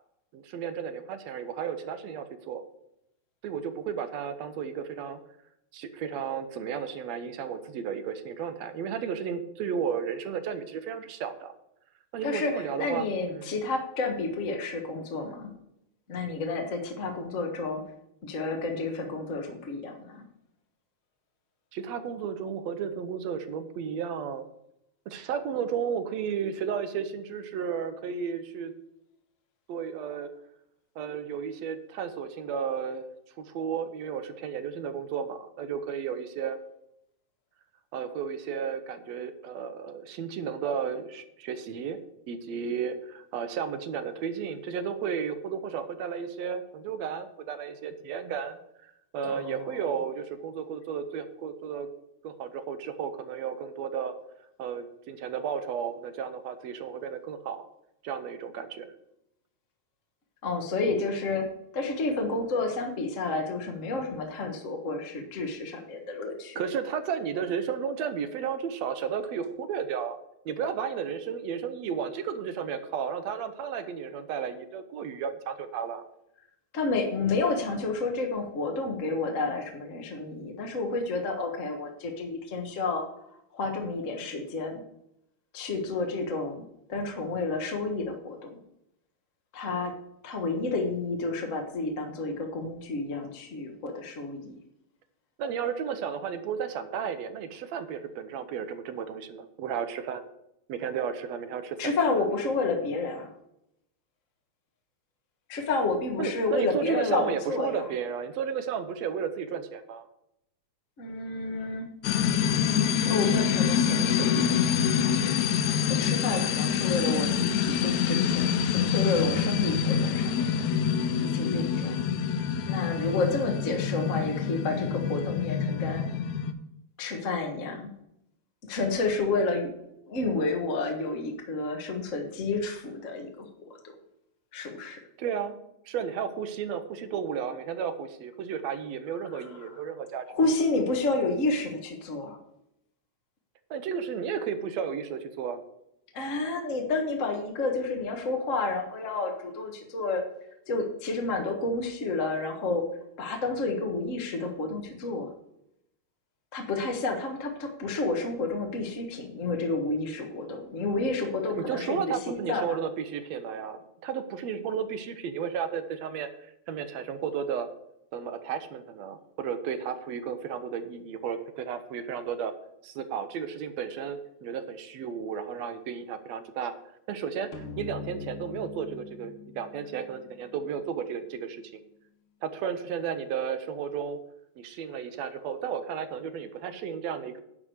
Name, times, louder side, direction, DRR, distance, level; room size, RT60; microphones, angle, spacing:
voice 1, 0.3-2.6 3.4-5.2 5.7-11.5 12.1-13.5 21.7-24.5 25.1-28.7 29.7-30.3 31.0-33.1 33.4-36.6 37.9-42.0 42.3-48.6 48.8-51.9 52.2-54.1 54.6-57.7 58.0-58.9 66.6-70.2 70.5-76.0 95.4-100.2 100.7-102.0 106.2-110.0 135.2-135.6 135.9-140.3 143.7-145.6 161.5-166.3 166.7-167.7 168.1-172.5 172.8-176.7 177.1-181.6 182.4-184.2 184.6-187.4, right 7 dB, 70° right, 10 dB, 1.9 m, -33 dB
voice 2, 12.2-15.5 16.1-17.8 18.2-20.2 49.2-50.0 60.4-61.5 61.7-66.7 76.7-83.0 83.5-84.8 85.5-86.6 86.9-88.6 89.5-89.9 90.2-94.5 101.8-103.3 105.5-107.9 111.0-111.9 113.0-114.6 115.9-120.7 121.2-122.0 122.7-126.1 127.0-127.9 128.6-129.7 130.0-133.5 134.5-135.0 139.1-139.9 140.3-142.4 146.1-150.2 150.7-152.8 153.2-155.3 156.5-162.8, left 3 dB, 40° left, 3 dB, 1.2 m, -30 dB
sound 1, 112.0-126.5, left 7 dB, 75° left, 2.0 m, -26 dB
sound 2, 177.5-181.0, left 6 dB, 55° left, 1.7 m, -43 dB
11.0 x 4.8 x 7.8 m, 0.79 s
omnidirectional pair, 3.3 m